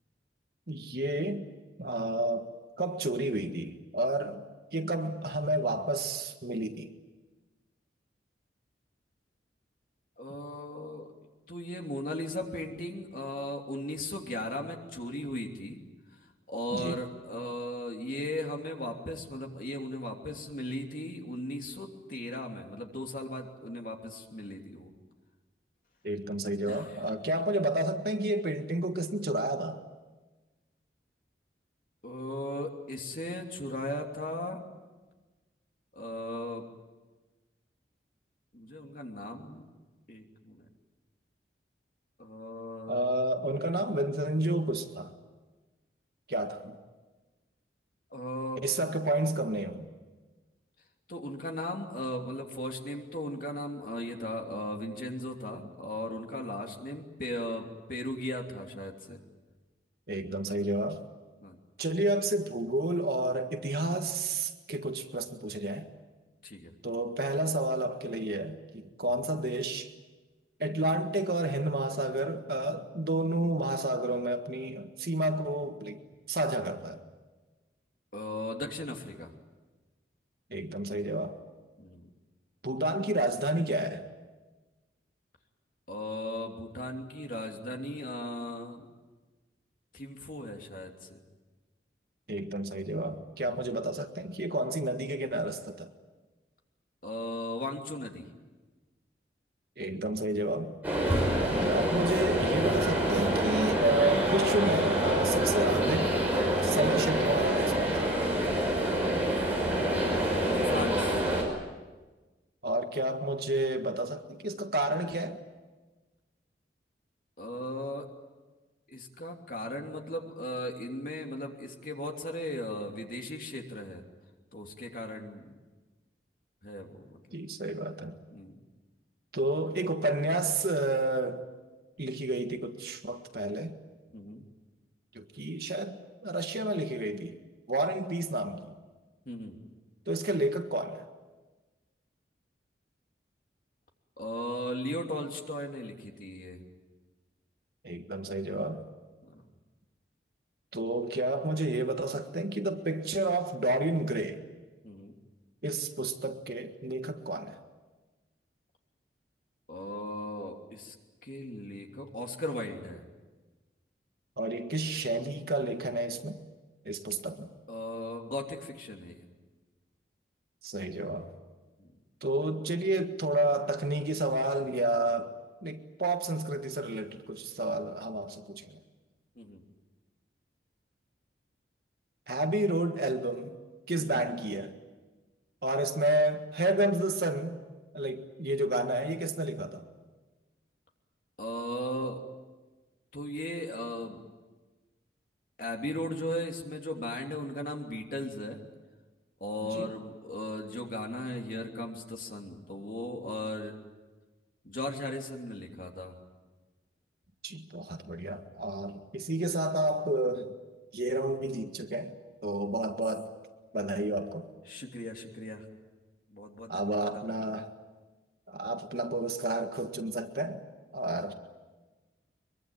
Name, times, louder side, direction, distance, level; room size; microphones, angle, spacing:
voice 1, 0.7-1.5 1.8-2.5 2.8-4.4 4.7-6.9 16.7-17.0 26.0-29.8 42.9-45.1 46.3-46.8 48.6-49.9 60.1-61.0 61.8-65.9 66.8-69.9 70.6-76.0 76.3-77.0 80.5-81.4 82.6-84.0 92.3-95.9 99.8-100.8 101.6-106.2 106.6-108.2 112.6-115.4 127.3-128.2 129.3-131.5 132.0-133.8 135.1-137.4 137.7-138.7 140.1-141.0 147.8-148.8 150.7-154.4 155.6-157.6 164.4-166.4 166.8-167.5 170.6-171.3 172.2-175.3 175.6-178.8 182.3-183.5 183.9-184.7 185.6-187.6 187.9-189.8 199.6-199.9 207.4-210.5 210.9-212.2 212.4-213.3 213.7-214.5 216.7-217.7 218.5-220.6 220.9-221.3, right 1 dB, 55° right, 1.7 m, -30 dB
voice 2, 10.2-11.1 11.5-15.8 16.5-24.9 26.7-27.1 32.0-34.6 35.9-36.6 38.5-39.6 40.1-40.6 42.2-43.0 48.1-48.6 51.1-59.2 61.4-61.6 66.4-66.7 69.0-69.2 78.1-79.3 81.8-82.1 85.9-88.9 89.9-91.2 93.5-93.6 97.0-98.2 109.8-111.2 117.4-118.1 118.9-124.0 124.5-125.6 126.6-127.2 128.3-128.6 134.1-134.4 139.3-139.6 144.2-146.6 149.2-149.4 154.8-155.1 159.7-160.9 161.2-163.0 167.7-169.3 171.8-171.9 179.4-179.6 184.0-184.3 191.4-192.2 193.1-194.3 195.6-198.6 199.4-203.8 204.6-206.1 214.7-215.6 216.3-217.5, left 1 dB, 50° left, 3.0 m, -37 dB
sound 1, 100.8-111.4, equal, 10° right, 6.8 m, -27 dB
23.0 x 23.0 x 9.3 m
head